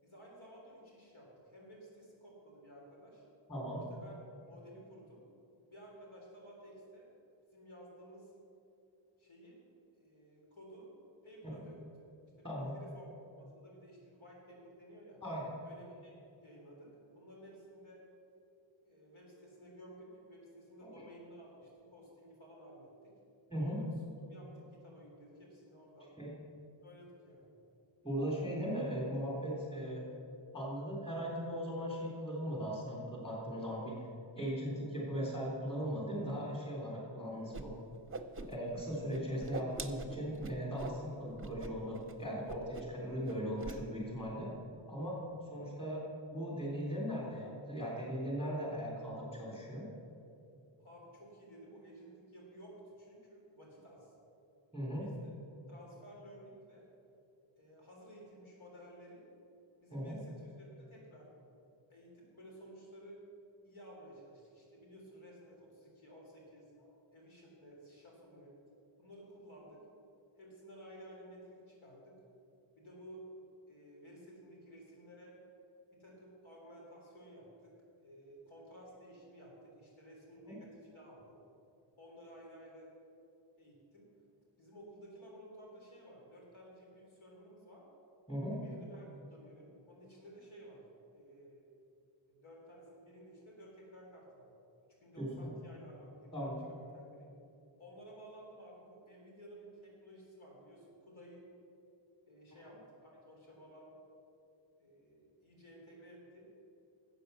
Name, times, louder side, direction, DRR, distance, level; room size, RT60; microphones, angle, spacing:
voice 1, 0.0-3.3 3.9-4.1 4.4-5.2 5.7-7.1 7.5-8.3 9.2-9.7 10.0-10.9 11.2-11.8 12.4-13.0 13.4-15.2 15.6-18.0 18.8-23.1 23.6-23.9 24.3-26.1 26.8-27.5 50.8-54.1 54.9-55.3 55.7-56.9 57.6-59.2 59.8-61.3 61.9-63.2 63.6-66.6 67.1-68.5 69.0-69.8 70.4-72.2 72.8-73.3 73.7-75.4 75.9-77.7 78.0-81.4 82.0-82.9 83.6-84.1 84.6-87.9 88.5-90.8 91.1-91.6 92.3-94.5 95.0-96.3 96.6-97.3 97.8-101.4 102.3-103.9 104.8-106.5, equal, 80° left, -3 dB, 3.6 m, -55 dB
voice 2, 3.5-3.8 11.4-11.5 12.4-12.7 15.2-15.5 20.8-21.0 23.5-23.8 26.2-26.3 28.0-30.1 30.5-34.0 34.4-37.7 38.5-44.5 44.9-45.2 45.5-46.0 46.3-49.8 54.7-55.1 59.9-60.2 80.5-80.6 88.3-88.6 95.2-95.5 96.3-96.6, equal, 10° left, -4 dB, 3.5 m, -38 dB
Whoosh swoosh swish, 37.5-37.6 37.9-38.8 39.1-41.0 41.4-41.7 42.0-42.1 42.5-43.0 43.2-43.8, right 3 dB, 25° right, 0.7 m, -43 dB
13.0 x 8.1 x 6.9 m, 2.7 s
wide cardioid pair, 130°, 48 cm